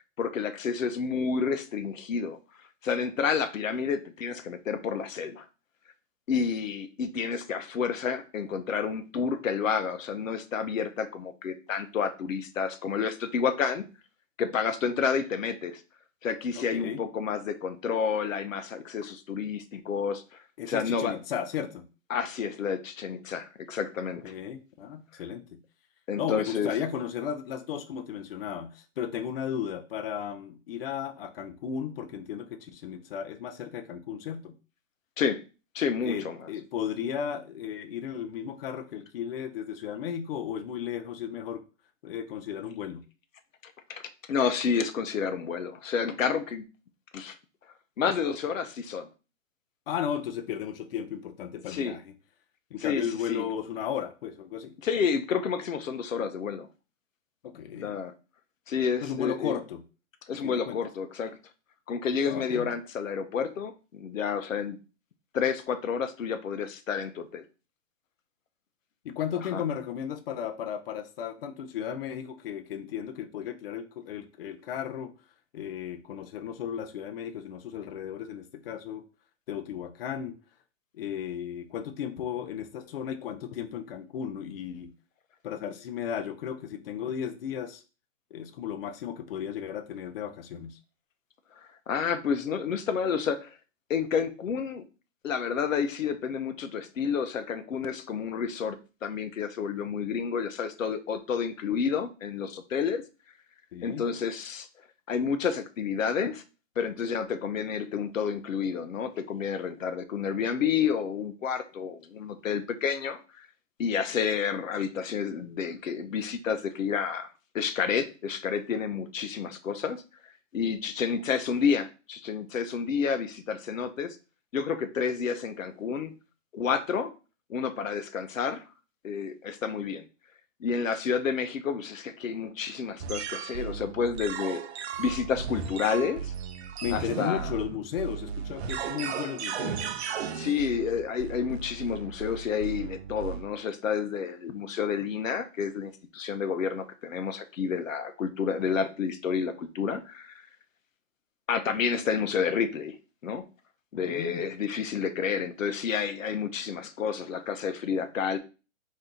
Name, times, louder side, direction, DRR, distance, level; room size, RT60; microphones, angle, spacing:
voice 1, 0.2-2.4 2.8-5.4 6.3-13.8 14.4-15.8 16.2-21.2 22.1-24.3 26.1-26.7 35.2-35.4 35.7-36.5 43.9-44.0 44.3-46.6 47.1-47.4 48.0-49.1 51.7-51.9 52.8-53.5 54.8-56.7 57.8-58.1 58.7-59.6 60.3-61.4 61.9-64.8 65.3-67.4 69.4-69.6 91.9-93.6 93.9-94.9 95.2-103.0 103.8-104.7 105.1-106.4 106.8-113.5 113.8-117.3 117.5-120.0 120.5-124.2 124.5-126.1 126.5-127.1 127.5-128.6 129.0-130.1 130.6-134.6 135.0-136.3 136.9-137.5 140.3-150.5 151.5-153.0 153.2-153.4 153.9-158.4, left 6 dB, 85° left, 10 dB, 0.7 m, -30 dB
voice 2, 16.7-17.0 20.6-21.8 24.2-25.4 26.2-34.6 36.0-41.6 42.0-43.0 49.9-52.0 52.7-54.7 57.4-57.9 59.0-59.8 60.4-60.8 62.3-62.7 69.0-75.1 75.5-79.0 79.5-80.4 80.9-84.9 85.4-87.8 88.3-90.8 103.7-104.1 136.8-139.9 154.0-154.4, left 8 dB, 50° left, 8 dB, 0.6 m, -35 dB
sound 1, 133.0-143.5, right 6 dB, 60° right, 0.6 m, -36 dB
4.2 x 2.7 x 3.8 m, 0.33 s
hypercardioid pair, 145°, 38 cm